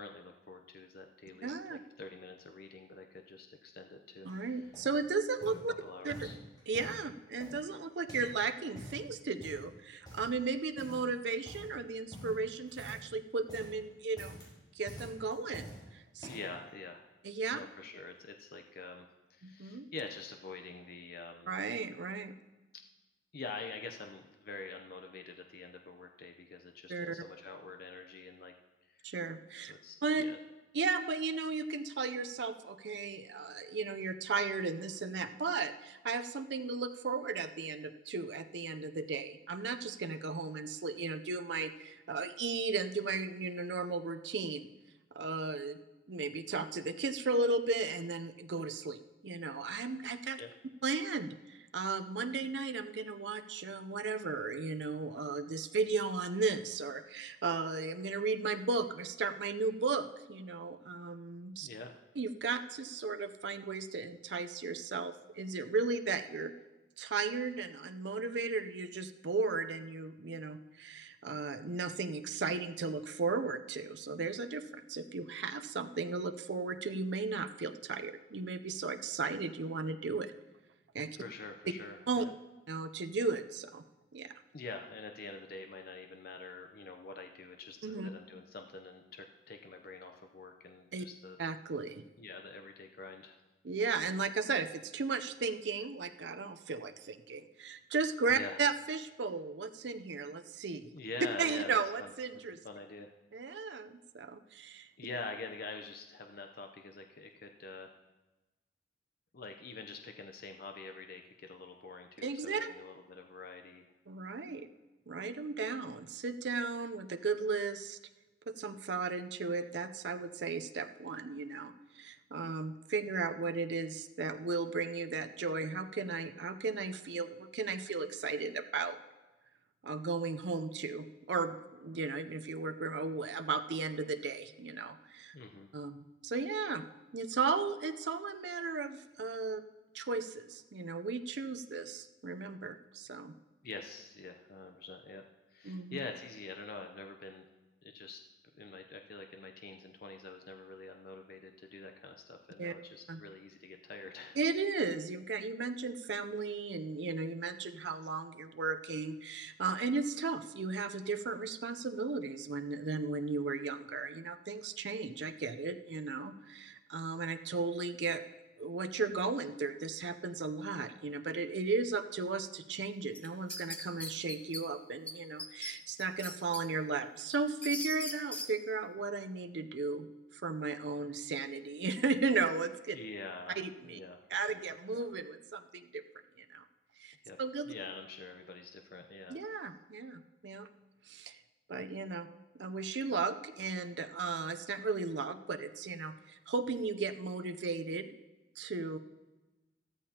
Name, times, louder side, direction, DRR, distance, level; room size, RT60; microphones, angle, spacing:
voice 1, 0.0-4.7 5.5-6.3 16.2-17.0 17.5-21.5 22.7-22.8 23.3-28.5 28.9-29.0 29.7-30.4 50.4-50.5 61.6-61.9 81.1-82.3 84.5-91.4 92.2-93.4 98.3-98.6 100.9-102.1 102.6-103.1 105.0-107.9 109.3-113.9 135.3-135.7 143.6-145.2 145.5-147.4 147.8-148.2 148.5-154.4 182.9-183.6 183.9-184.6 184.9-185.0 187.3-187.4 187.7-189.4, left 3 dB, 55° left, 5 dB, 0.7 m, -46 dB
voice 2, 1.4-1.8 4.2-5.7 6.0-6.1 6.7-14.4 14.7-15.7 15.9-16.3 17.2-17.6 19.4-19.9 21.5-22.3 26.9-27.2 29.0-29.7 30.0-30.2 30.7-44.7 45.1-45.8 46.1-50.4 50.8-61.7 62.2-66.5 67.0-80.3 80.9-81.1 82.1-82.2 82.7-83.8 84.1-84.3 87.8-88.1 90.9-91.0 91.4-92.0 93.6-100.9 101.4-102.6 103.3-104.9 112.2-112.7 114.1-114.7 115.1-118.0 118.5-129.0 129.8-135.3 135.7-136.0 136.2-136.8 137.1-139.6 139.9-143.3 145.6-146.0 152.6-152.7 153.1-153.2 154.4-168.2 168.6-180.1 180.3-183.0 183.6-184.0 184.3-186.0 186.5-186.6 187.0-187.7 189.3-190.7 191.1-191.4 191.7-192.3 192.6-198.1 198.6-199.0, right 4 dB, 75° right, 9 dB, 0.6 m, -35 dB
Footsteps - Wood, 4.3-5.0 5.4-5.7 6.1-7.0 7.4-8.4 8.6-9.0 9.4-9.7 10.0-10.5 10.8-11.1 11.4-11.7 12.1-13.1 13.4-13.8 14.1-14.5 14.9-15.8 16.2-16.6 17.2-17.3, equal, 25° left, 4.9 m, -48 dB
sound 1, 173.1-174.6 175.1-175.2 175.4-176.6 177.0-178.5, left 1 dB, 10° left, 0.7 m, -40 dB
14.0 x 13.5 x 2.9 m, 1.1 s
head